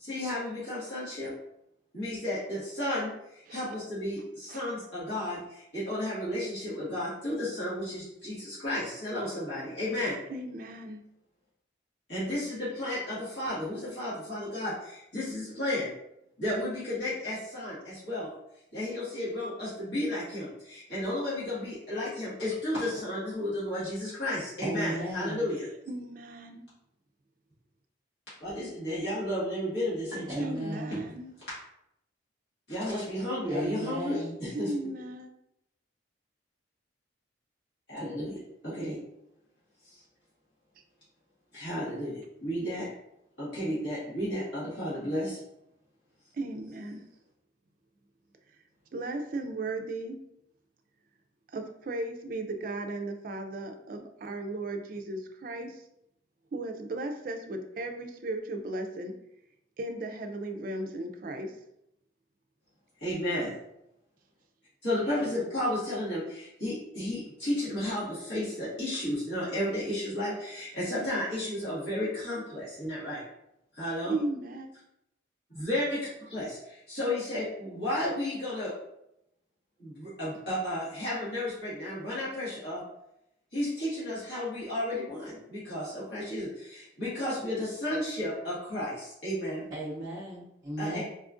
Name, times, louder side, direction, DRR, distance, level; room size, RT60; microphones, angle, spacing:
voice 1, 0.0-1.3 1.9-10.2 12.1-15.9 16.4-18.3 18.7-25.7 28.4-30.5 32.7-34.7 37.9-38.4 38.6-39.0 39.9-40.0 41.5-42.9 43.4-45.4 63.0-63.5 64.8-73.2 73.7-74.1 75.5-78.7 79.8-82.8 83.5-89.6 90.8-91.0, left 1 dB, 65° left, -11 dB, 1.4 m, -33 dB
voice 2, 10.3-11.0 25.9-26.6 30.4-31.3 34.5-35.3 46.3-47.0 48.9-50.2 51.5-55.9 56.5-59.1 59.8-61.6 65.0-65.2 74.1-74.7, right 2 dB, 45° right, 4 dB, 0.3 m, -36 dB
voice 3, 24.6-25.4 30.3-31.0 33.5-34.4 89.7-91.0, equal, 20° right, -5 dB, 0.7 m, -35 dB
4.1 x 2.4 x 2.5 m, 0.81 s
head